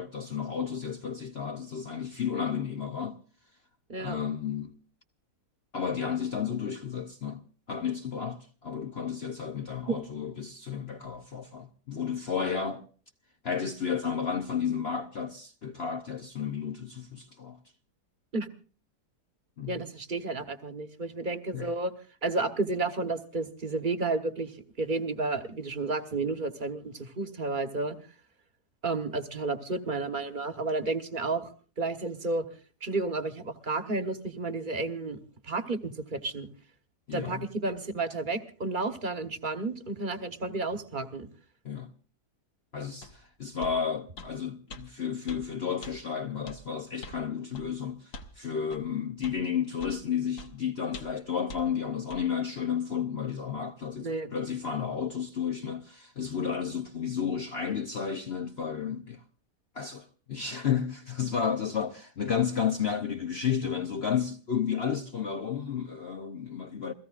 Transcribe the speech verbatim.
dass du noch Autos jetzt plötzlich da hattest, das eigentlich viel unangenehmer war. Ja. Ähm, aber die haben sich dann so durchgesetzt, ne? Hat nichts gebracht, aber du konntest jetzt halt mit deinem Auto bis zu dem Bäcker vorfahren. Wo du vorher, hättest du jetzt am Rand von diesem Marktplatz geparkt, hättest du eine Minute zu Fuß gebraucht. Ja, das verstehe ich halt auch einfach nicht, wo ich mir denke, so, also abgesehen davon, dass, dass diese Wege halt wirklich, wir reden über, wie du schon sagst, eine Minute oder zwei Minuten zu Fuß teilweise, ähm, also total absurd meiner Meinung nach, aber da denke ich mir auch gleichzeitig so, Entschuldigung, aber ich habe auch gar keine Lust, mich immer in diese engen Parklücken zu quetschen. Dann ja. parke ich lieber ein bisschen weiter weg und laufe dann entspannt und kann nachher entspannt wieder ausparken. Ja, also es, es war, also für, für, für dort, für Schneiden war das, war das echt keine gute Lösung. Für die wenigen Touristen, die sich, die dann vielleicht dort waren, die haben das auch nicht mehr als schön empfunden, weil dieser Marktplatz, jetzt nee. plötzlich fahren da Autos durch, ne? Es wurde alles so provisorisch eingezeichnet, weil, ja, also ich, das war, das war eine ganz, ganz merkwürdige Geschichte, wenn so ganz irgendwie alles drumherum, äh, immer über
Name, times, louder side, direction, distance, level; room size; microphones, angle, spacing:
voice 1, 0.0-3.2 4.0-4.8 5.7-12.9 13.4-17.6 19.6-19.8 21.5-21.7 37.1-37.5 41.6-41.9 42.7-59.2 59.7-66.9, left 7 dB, 50° left, 0.9 m, -32 dB
voice 2, 19.7-21.9 22.2-24.5 24.8-27.9 28.8-32.4 32.8-35.2 35.4-36.5 37.1-41.3 54.0-54.3, right 3 dB, 35° right, 1.2 m, -31 dB
sound 1, 43.0-43.2 43.6-43.8 44.2-44.3 44.7-44.8 45.3-45.4 45.8-46.0 46.5-46.6 47.0-47.2 47.5-47.7 48.1-48.3 48.7-48.8 49.2-49.4 49.8-50.0 50.4-50.5 50.9-51.2 51.5-51.6 52.1-52.2, left 2 dB, 70° left, 1.8 m, -43 dB
28.5 x 16.5 x 2.5 m
omnidirectional pair, 1.7 m